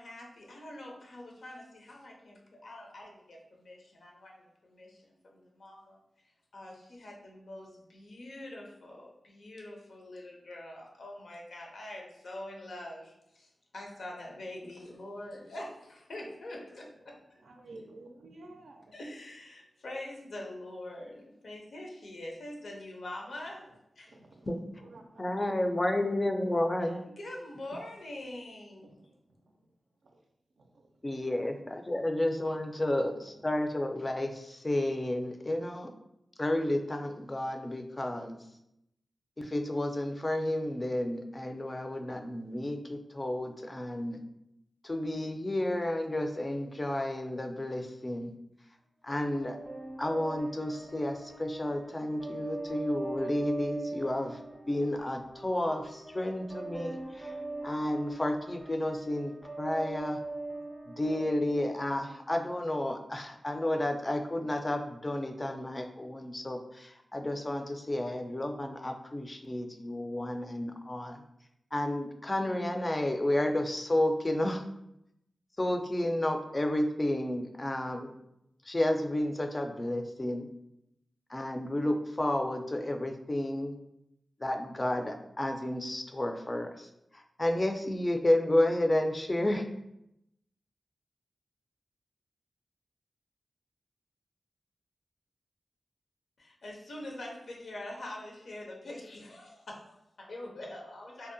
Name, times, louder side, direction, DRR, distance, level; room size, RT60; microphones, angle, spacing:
voice 1, 0.0-6.0 6.5-17.2 18.9-23.7 24.0-24.2 27.2-28.9 96.4-101.3, left 1 dB, 80° left, -1 dB, 0.5 m, -44 dB
voice 2, 17.4-18.9 24.1-25.6 26.8-26.9 28.8-29.0 30.6-30.9 31.2-31.3, right 2 dB, 80° right, 2 dB, 0.4 m, -52 dB
voice 3, 25.2-27.0 31.0-35.9 36.4-38.4 39.4-44.2 44.8-48.3 49.0-49.6 50.0-54.4 54.7-57.3 57.6-60.2 60.9-71.2 71.7-74.6 75.6-78.1 78.7-80.5 81.3-83.7 84.4-86.9 87.1-89.6, left 1 dB, 30° left, 5 dB, 0.3 m, -31 dB
sound 1, 49.4-62.4, right 2 dB, 20° right, 0.6 m, -41 dB
2.6 x 2.0 x 2.6 m, 0.81 s
cardioid pair, 45°, 0 cm